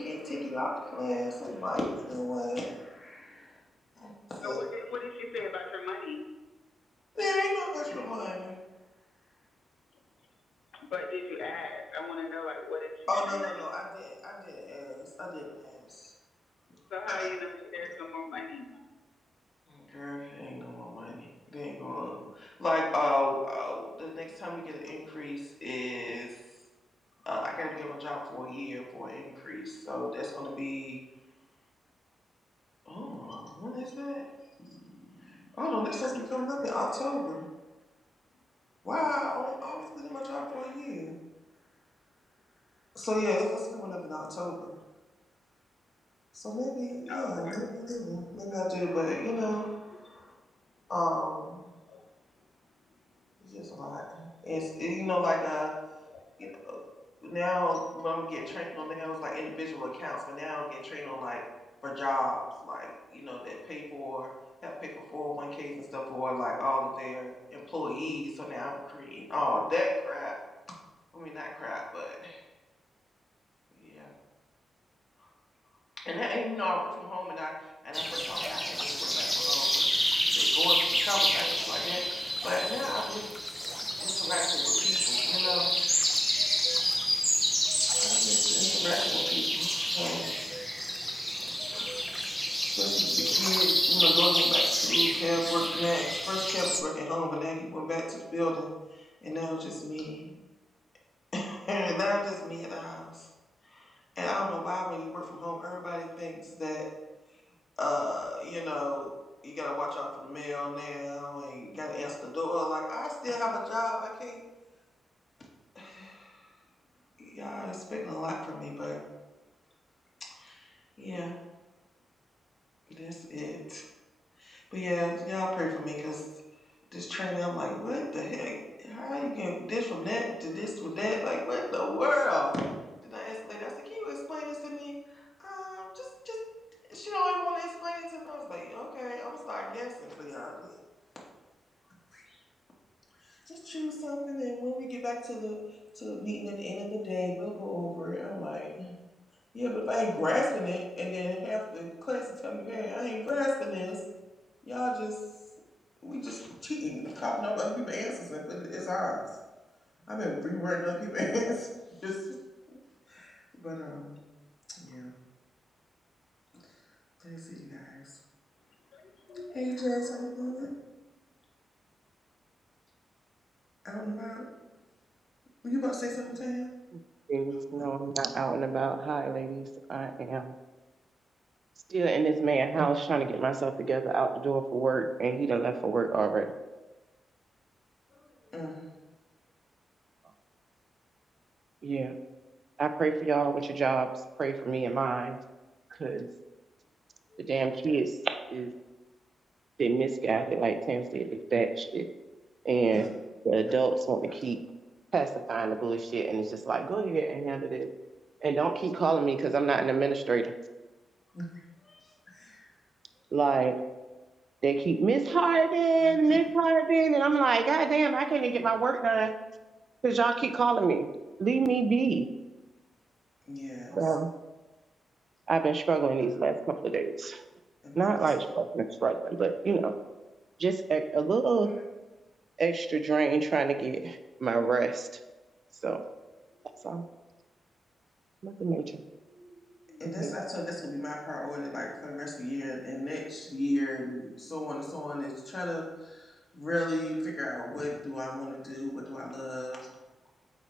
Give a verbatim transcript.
and take it off class and fight away. So what did, what did she say about your money? There ain't no extra money. But did you ask? I want to know, like, what did she Oh, no, no, no. I did. I did ask. I didn't ask. So how you know there's no more money? Girl, there ain't no more money. They ain't going Like, uh, uh, the next time we get an increase is, uh, I got to be on a job for a year for an increase. So that's going to be, oh, when is that? Oh, no, that's supposed to be coming up in October. Wow, I was been on my job for a year. So yeah, it's coming up in October. So maybe, yeah, maybe, maybe I do, but you know, um, it's just a lot. It's, it, you know, like, uh, you know, now when I'm getting trained on the house, like individual accounts, but now I'm getting trained on like for jobs, like, you know, that pay for, have to pay for four oh one K's and stuff for like all of their employees. So now I'm creating all that crap. I mean, not crap, but yeah. And that ain't, you know, I work from home and I, and I first time I had to work back from home. They go into the college and stuff like that. But now I just interacting with people, you know. I'm just interacting with people. So, especially the kids, you know, going back to school, kept working at, first kept working home, but then he went back to the building, and now it's just me. And now it's just me in the house. And I don't know why when you work from home, everybody thinks that, uh, you know, you gotta watch out for the mail now, and you gotta answer the door. Like, I still have a job, I can't. Y'all expecting a lot from me, but yeah. That's it. But yeah, y'all pray for me, because this training, I'm like, what the heck? How you get this from that to this to that? Like, what in the world? Did I explain? I said, can you explain this to me? Um, just, just, she don't even want to explain it to me. I was like, okay, I'm gonna start guessing for y'all. Just choose something, and when we get back to the to the meeting at the end of the day, we'll go over it. I'm like, yeah, but if I ain't grasping it, and then half the class is telling me, hey, I ain't grasping this, y'all just, we just cheating, copying up other people's answers and putting it as ours. I've been rewriting other people's answers. But, um, yeah. Good to see you guys. Hey, Jess, how you doing? Out and about? Were you about to say something to him? No, I'm not out and about. Hi, ladies. I am still in this man's house trying to get myself together out the door for work, and he done left for work already. Mm. Yeah. I pray for y'all with your jobs. Pray for me and mine, because the damn kids is they misguided, like Tim said, it's that shit. And the adults want to keep pacifying the bullshit, and it's just like, go ahead and handle it. And don't keep calling me, because I'm not an administrator. Mm-hmm. Like, they keep Miss Harden, Miss Harden, and I'm like, God damn, I can't even get my work done, because y'all keep calling me. Leave me be. Yes. So, I've been struggling these last couple of days. Mm-hmm. Not like struggling, struggling, but, you know, just a, a little extra drain trying to get my rest. So that's all. Nothing major. And that's I told that's gonna be my priority, like for the rest of the year and next year, and so on and so on, is try to really figure out what do I want to do, what do I love,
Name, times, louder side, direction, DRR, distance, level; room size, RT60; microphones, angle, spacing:
voice 1, 0.0-3.6 4.0-4.6 7.1-8.5 13.1-16.1 17.1-17.3 19.7-26.3 27.2-31.0 32.8-34.3 34.6-34.8 35.2-37.5 38.8-41.1 42.9-44.7 46.3-50.3 50.9-51.8 53.4-55.7 56.4-56.8 57.2-61.4 61.8-64.3 64.6-70.4 71.1-72.4 73.8-74.1 75.2-75.3 76.0-77.5 77.8-79.8 80.3-83.2 84.0-85.7 88.0-90.4 91.2-91.9 92.6-100.4 101.3-103.3 103.7-106.8 107.8-109.1 109.4-114.4 115.7-116.5 117.2-119.0 120.4-121.3 122.9-123.8 124.4-126.2 126.9-132.6 133.0-136.4 136.9-140.8 142.1-142.4 143.3-145.6 145.9-148.9 149.5-154.0 154.7-155.2 156.0-159.2 160.1-161.7 162.0-162.4 163.1-164.2 164.8-165.1 166.5-166.6 167.2-168.1 169.5-170.7 173.8-174.5 175.6-176.7 177.5-177.6 188.5-188.9 202.9-203.1 211.3-211.4 211.9-212.7 216.0-216.2 223.5-224.0 227.8-228.3 236.5-236.8 238.6-238.7 239.3-249.9, left 1 dB, 40° left, -2 dB, 1.6 m, -34 dB
voice 2, 4.4-6.2 7.9-8.0 10.7-13.4 16.9-18.7 47.1-47.8 51.9-52.0 56.1-56.6 58.3-58.5 59.0-59.1 168.9-169.7, left 4 dB, 85° left, 3 dB, 0.6 m, -39 dB
sound 1, 77.9-96.8, equal, 5° left, 0.6 m, -28 dB
voice 3, 177.3-180.5 181.9-186.5 191.8-192.1 192.8-194.1 194.4-195.4 196.0-196.3 197.4-198.7 199.8-202.1 202.6-203.1 203.4-204.6 205.1-207.9 208.4-210.5 213.3-213.8 214.6-219.3 220.0-221.1 221.4-222.3 223.9-224.3 225.5-227.4 228.0-229.9 230.6-231.7 232.6-235.1 235.8-236.0 236.8-237.0 238.4-238.9 240.0-240.4, right 4 dB, 50° right, 9 dB, 0.4 m, -27 dB
8.1 x 4.1 x 3.1 m, 1.1 s
cardioid pair, 115°, 0 cm